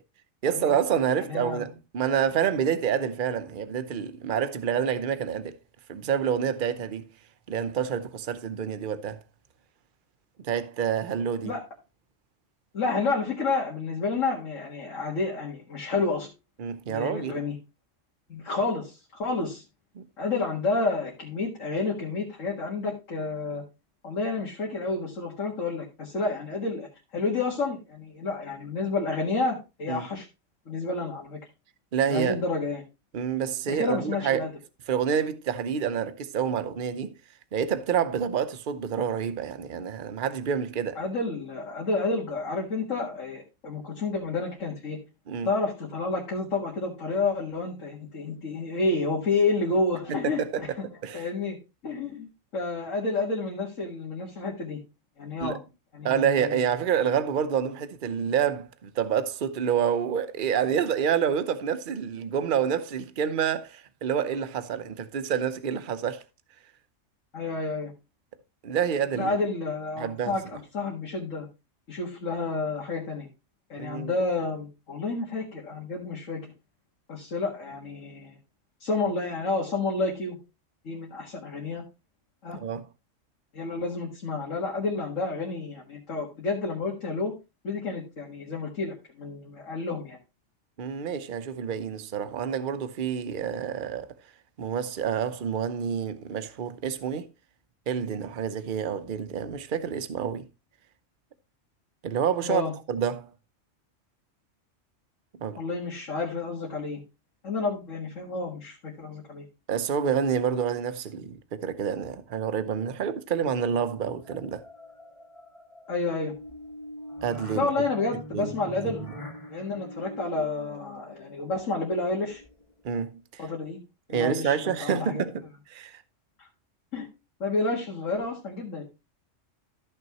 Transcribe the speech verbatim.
يا اسطى انا اصلا عرفت، او أنا- ما انا فعلا بدايتي ادل، فعلا هي بدايه ال- معرفتي بالاغاني الاكاديميه كان ادل، ف- بسبب الاغنيه بتاعتها دي اللي هي انتشرت وكسرت الدنيا دي وقتها، بتاعت آه، هلو دي. لا لا، حلو على فكره بالنسبه لنا، يعني عادي، يعني مش حلو اصلا مم، يا اللي راجل. بتغنيه خالص خالص. عادل عندها كميه اغاني وكميه حاجات عندك، آه، والله انا مش فاكر قوي، بس لو افتكرت اقول لك. بس لا يعني عادل حلو دي اصلا، يعني لا يعني بالنسبه لاغانيها هي مم. اوحش بالنسبه لنا على فكره، لا لهذه هي، الدرجه يعني. مم، بس عشان هي كده انا ما بقول لك بسمعش حاجه، الادب. في الاغنيه دي بالتحديد انا ركزت قوي مع الاغنيه دي، لقيتها بتلعب بطبقات الصوت بطريقه رهيبه، يعني انا ما حدش بيعمل كده. عادل عادل عادل جا- عارف انت، آه، ام كلثوم جمدانك كانت في ايه؟ مم. تعرف تطلع لك كذا طبقه كده بطريقه اللي هو انت انت انت ايه، هو في ايه اللي جوه؟ فاهمني؟ فعادل عادل من نفس ال- من نفس الحته دي يعني، لا اه اه، لا هي هي يعني. على فكره الغرب برضه عندهم حته اللعب بطبقات الصوت، اللي هو هو- يعني يطلع- يعني لو يوصف نفس الجمله او نفس الكلمه، اللي هو ايه اللي حصل، انت بتسال نفسك ايه اللي حصل. ايوه ايوه ايوه. لا هي لا ادل عادل، آه، بحبها انصحك الصراحه. انصحك بشده تشوف لها حاجه تانية يعني مم. عندها. والله ما فاكر، انا بجد مش فاكر. بس لا يعني someone like، يعني اه someone like you دي من احسن اغانيها. اه اه. يلا لازم تسمعها. لا لا، عادل عندها اغاني يعني، انت بجد لما قلت هلو دي كانت يعني زي ما قلت لك من قال لهم يعني. مم، ماشي هشوف الباقيين الصراحه. وعندك برضه في آه، ممثل، آه، اقصد مغني مشهور اسمه ايه، إلدن او حاجه زي كده، او ديلدن، مش فاكر اسمه قوي، اللي هو ابو شعر اه اصفر ده. آه. والله مش عارف إيه قصدك على ايه. انا انا يعني فاهم، اه مش فاكر قصدك على ايه. بس هو بيغني برضه، غني نفس الفكره كده، يعني حاجه قريبه من حاجه بتتكلم عن اللاف بقى والكلام ده. ايوه ايوه. لا أدلي والله انا بجد بسمع لادل، لان انا اتفرجت على، يعني وبسمع لبيلي ايليش مم. الفتره دي. بيلي هي لسه ايليش عايشة؟ بقت عامله حاجات. لا بيلي ايليش صغيره اصلا جدا.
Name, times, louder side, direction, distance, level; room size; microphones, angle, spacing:
voice 1, 0.4-5.6 5.9-7.1 7.5-9.2 10.4-11.6 16.6-17.4 19.9-20.1 29.9-30.1 31.9-32.4 33.1-34.5 34.9-37.1 37.5-41.0 45.3-45.5 50.4-50.6 51.0-51.3 55.4-55.6 56.0-66.2 68.6-69.4 70.0-70.4 73.8-74.1 82.5-82.9 90.8-94.1 94.6-97.3 97.9-100.5 102.0-102.6 102.9-103.3 105.4-105.6 109.7-114.6 117.2-117.7 118.3-118.5 122.8-123.4 124.1-125.4 125.7-126.0, right 8 dB, 45° right, 0.8 m, -28 dB
voice 2, 1.3-1.7 11.4-11.6 12.7-16.3 16.9-17.6 18.3-19.6 20.2-23.6 24.0-26.9 27.1-30.3 30.7-31.4 32.1-32.8 33.7-34.5 41.0-45.0 45.4-50.8 51.1-51.6 51.8-54.8 55.2-55.6 55.9-56.6 67.3-67.9 69.1-71.5 71.9-73.3 73.7-76.4 77.1-78.4 78.8-80.4 80.8-81.8 82.4-82.6 83.5-87.3 87.6-90.2 102.4-102.7 105.6-107.0 107.4-109.5 115.9-116.3 117.5-119.0 119.5-122.4 123.4-123.8 124.1-125.2 126.4-126.5 126.9-127.1 127.4-128.8, left 3 dB, 85° left, 2.1 m, -30 dB
sound 1, 113.7-122.8, left 1 dB, 25° left, 1.6 m, -44 dB
14.0 x 5.9 x 2.9 m
omnidirectional pair, 1.3 m